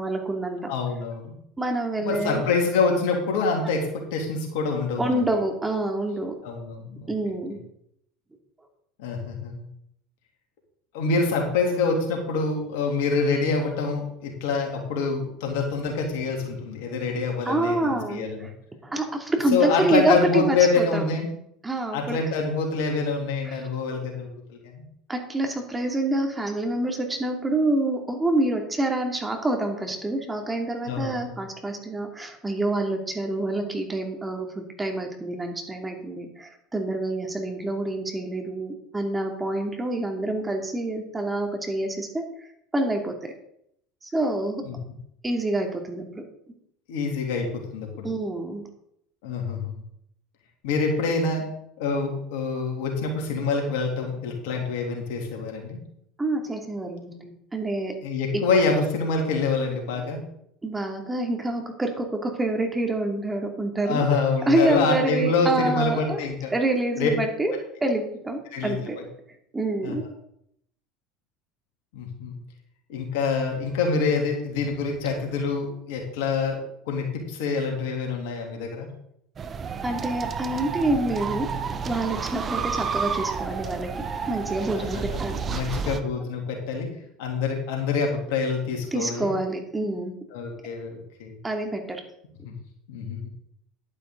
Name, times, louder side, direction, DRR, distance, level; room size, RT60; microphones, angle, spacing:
voice 1, 0.0-0.6 1.6-2.4 5.0-6.3 7.1-7.6 17.5-18.5 18.8-21.0 21.6-22.2 23.5-23.6 25.1-42.2 42.7-43.3 44.1-44.6 45.2-46.2 48.0-48.6 56.2-57.9 58.3-58.4 60.6-64.0 64.5-66.2 66.5-67.5 67.8-69.0 69.5-70.0 79.8-81.5 81.8-83.9 84.3-85.4 88.9-90.2 91.4-92.0, right 2 dB, 15° right, 3 dB, 2.6 m, -27 dB
voice 2, 0.7-1.3 2.0-5.2 6.4-7.1 9.0-9.6 10.9-18.5 19.5-21.3 21.9-24.8 30.9-31.3 44.6-44.8 46.9-48.1 49.2-49.8 50.6-51.5 51.8-55.8 58.0-60.2 63.8-66.5 67.0-67.1 68.5-69.0 69.8-70.0 71.9-72.4 72.9-76.6 76.9-78.9 84.7-86.9 87.2-89.3 90.3-91.3 92.4-92.5 92.9-93.3, left 4 dB, 75° left, 1 dB, 3.1 m, -26 dB
sound 1, 79.4-86.0, right 6 dB, 35° right, 1.0 m, -30 dB
11.0 x 10.0 x 3.9 m, 0.73 s
hypercardioid pair, 80°, 0 cm